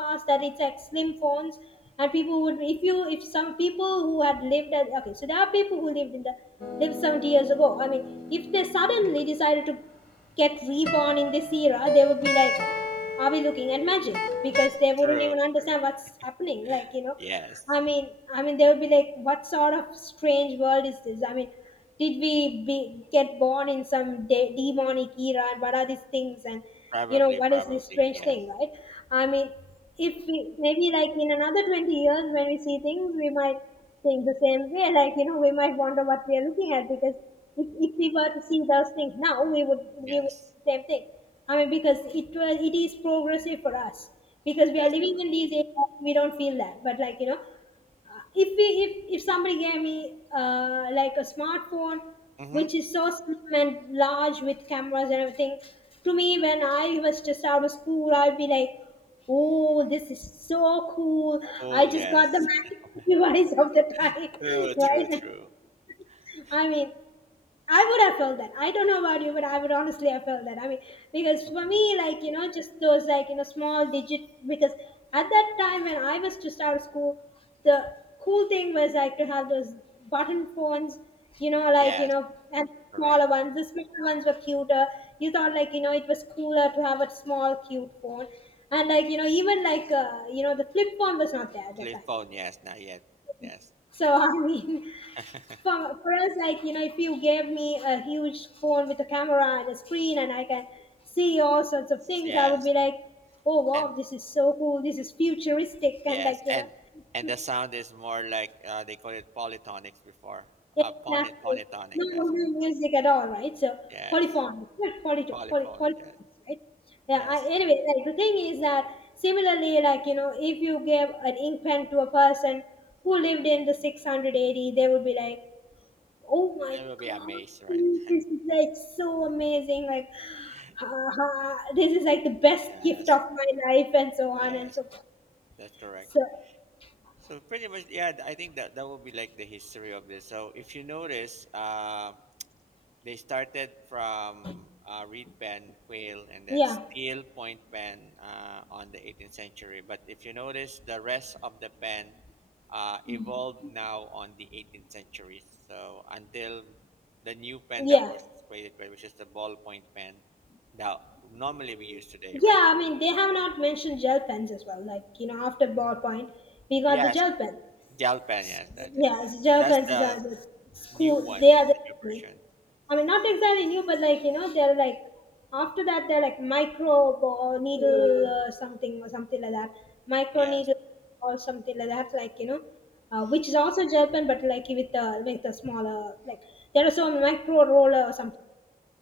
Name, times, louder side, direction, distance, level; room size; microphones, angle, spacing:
voice 1, 0.0-1.5 2.0-6.4 6.8-8.0 8.3-9.8 10.4-12.6 13.2-17.2 17.7-21.5 22.0-26.6 27.1-29.5 30.0-33.6 34.0-37.2 37.6-40.3 40.7-41.0 41.5-44.0 44.5-47.5 48.1-52.1 52.5-55.7 56.0-58.8 59.3-62.6 63.1-65.2 66.3-66.9 67.7-74.8 75.1-77.2 77.6-79.8 80.1-81.0 81.4-82.7 83.0-88.3 88.7-92.0 93.4-93.5 94.0-95.2 95.6-100.7 101.2-103.0 103.5-106.6 111.1-111.6 111.9-115.9 116.5-116.6 117.1-122.6 123.0-125.4 126.2-127.4 127.7-135.0 136.1-136.4 144.4-144.6 146.5-146.9 153.1-153.3 157.8-158.1 162.3-166.3 166.7-167.5 168.9-170.3 170.8-171.7 172.0-172.2 172.9-175.0 175.5-179.7 180.1-180.7 181.2-182.6 183.1-186.4 186.7-188.4, left 1 dB, 35° left, 1.0 m, -25 dB
sound 1, 6.6-9.2 10.8-14.7, left 1 dB, 75° left, 3.5 m, -31 dB
voice 2, 15.0-15.8 16.6-16.9 17.2-17.6 26.9-28.4 40.0-40.4 44.8-44.9 52.4-52.7 61.6-62.2 63.9-64.1 64.4-65.5 66.1-66.6 81.8-82.1 82.9-83.1 91.8-93.0 93.4-93.7 95.1-95.6 102.2-102.6 103.7-103.9 106.1-106.7 107.1-109.9 110.2-110.5 110.8-112.2 113.9-114.2 115.3-115.8 117.1-117.3 126.7-127.8 130.3-130.8 134.4-134.8 135.6-136.1 137.3-142.2 143.0-146.6 146.9-152.1 152.7-155.4 155.7-156.7 157.2-158.2 158.5-160.2 160.7-161.0 161.2-162.6 166.9-167.2 168.0-168.9 169.6-170.2 170.9-171.4 172.0-172.4 180.3-180.6, right 4 dB, 45° right, 0.7 m, -36 dB
27.5 x 17.5 x 8.0 m
wide cardioid pair, 50°, 16 cm